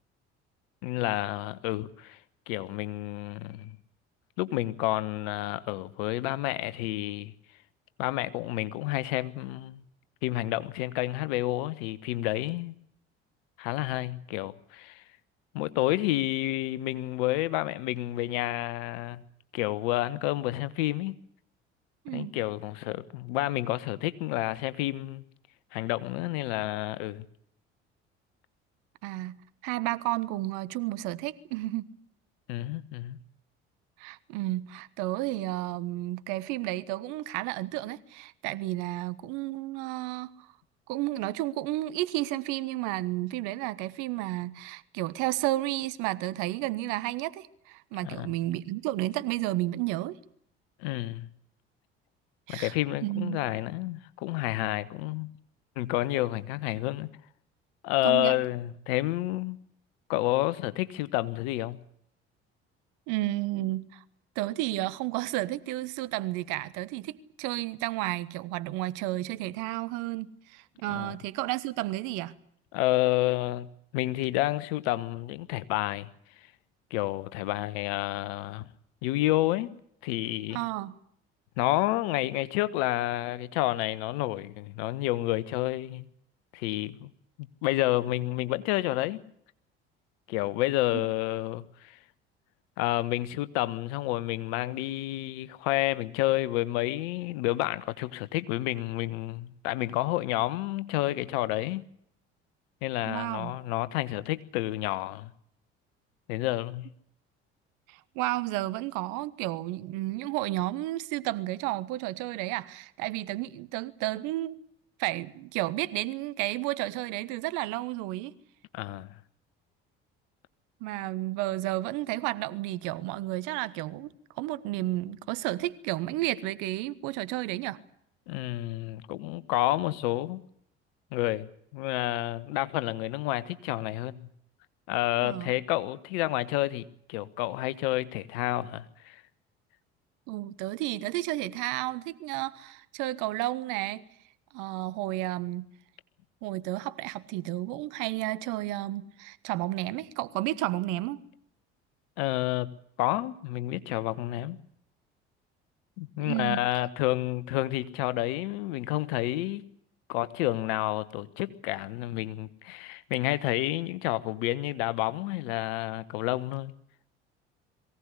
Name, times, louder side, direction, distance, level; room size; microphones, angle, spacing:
voice 1, 0.8-2.2 2.5-3.7 4.4-7.3 8.0-9.8 10.2-12.7 13.6-15.0 15.5-19.2 19.5-21.2 22.1-25.2 25.7-27.2 32.5-33.2 48.0-48.3 50.8-51.3 52.5-55.3 55.8-57.1 57.8-59.6 60.1-61.8 70.9-71.2 72.7-73.7 73.9-76.1 76.9-78.7 79.0-79.7 80.0-80.6 81.6-86.1 86.5-87.1 87.4-89.2 90.3-92.0 92.8-101.8 102.8-105.3 106.3-106.9 118.7-119.1 128.3-130.4 131.1-134.3 134.9-139.2 152.2-154.6 156.0-159.7 160.1-166.7, left 17 dB, 70° left, 1.3 m, -30 dB
voice 2, 29.0-29.4 29.6-31.9 34.0-40.3 40.9-50.2 52.5-52.7 53.0-53.4 58.0-58.4 63.1-64.0 64.3-72.3 80.5-81.0 90.9-91.1 103.0-103.5 107.9-114.6 115.0-118.3 120.8-124.1 124.4-127.8 135.2-135.5 140.3-144.0 144.5-145.7 146.4-151.2 156.2-156.6, right 17 dB, 70° right, 1.4 m, -32 dB
22.5 x 17.0 x 9.8 m
hypercardioid pair, 60°, 32 cm